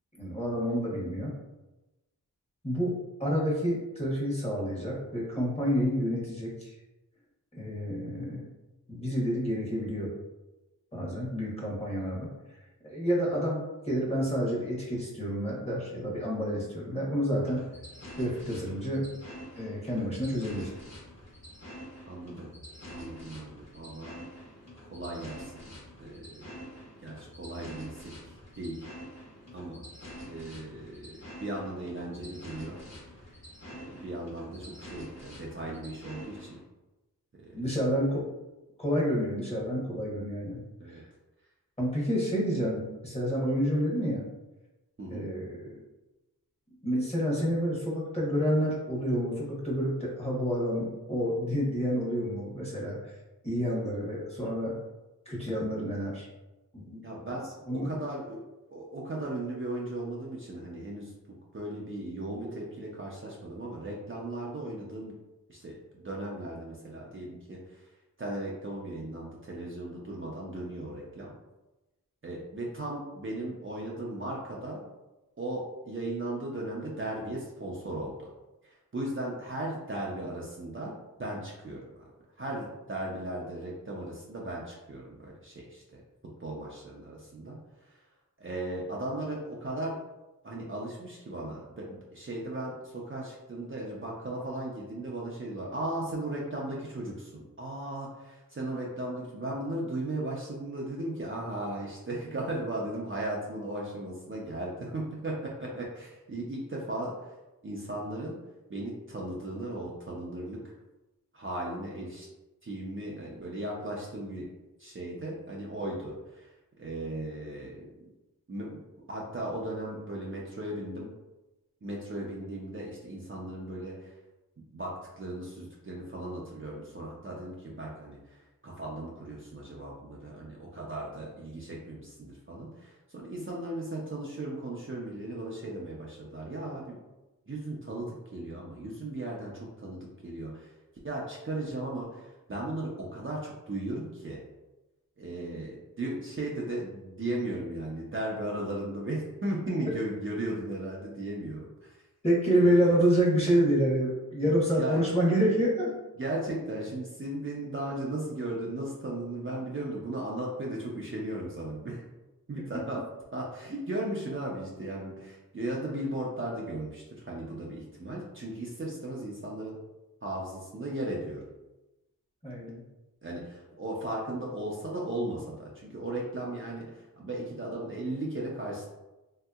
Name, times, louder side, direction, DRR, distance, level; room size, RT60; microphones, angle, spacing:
voice 1, 0.2-1.3 2.6-2.9 3.2-6.7 7.5-8.4 8.9-10.1 10.9-12.3 12.8-17.6 18.2-19.1 19.6-20.7 37.5-38.2 38.8-41.0 41.8-44.2 45.1-45.8 46.8-53.0 53.4-54.8 55.2-56.3 56.7-57.0 57.7-57.9 152.2-155.9 172.4-172.8, equal, 20° left, -5 dB, 1.0 m, -28 dB
sound 1, 17.4-36.6, equal, 45° left, 1.1 m, -47 dB
voice 2, 22.0-22.5 22.9-24.2 24.9-25.7 26.0-26.7 27.0-28.9 29.5-29.8 30.2-32.8 33.7-36.6 37.3-37.5 40.8-41.0 45.0-45.3 57.0-57.5 57.7-58.4 58.7-61.1 61.5-65.2 65.5-67.9 68.2-71.3 72.2-74.8 75.4-78.3 78.6-80.9 81.2-82.0 82.4-86.0 86.4-88.0 88.4-90.0 90.4-107.3 107.6-108.3 108.7-110.6 111.3-112.3 112.6-114.5 114.8-117.8 118.5-121.1 121.8-124.2 124.7-137.0 137.5-140.7 141.0-144.4 145.2-152.0 152.6-152.9 154.4-155.0 156.2-162.0 162.5-163.0 163.3-169.8 170.2-171.4 173.2-178.9, right 1 dB, 35° right, -4 dB, 0.5 m, -36 dB
3.1 x 2.8 x 2.3 m, 1.0 s
wide cardioid pair, 70°, 35 cm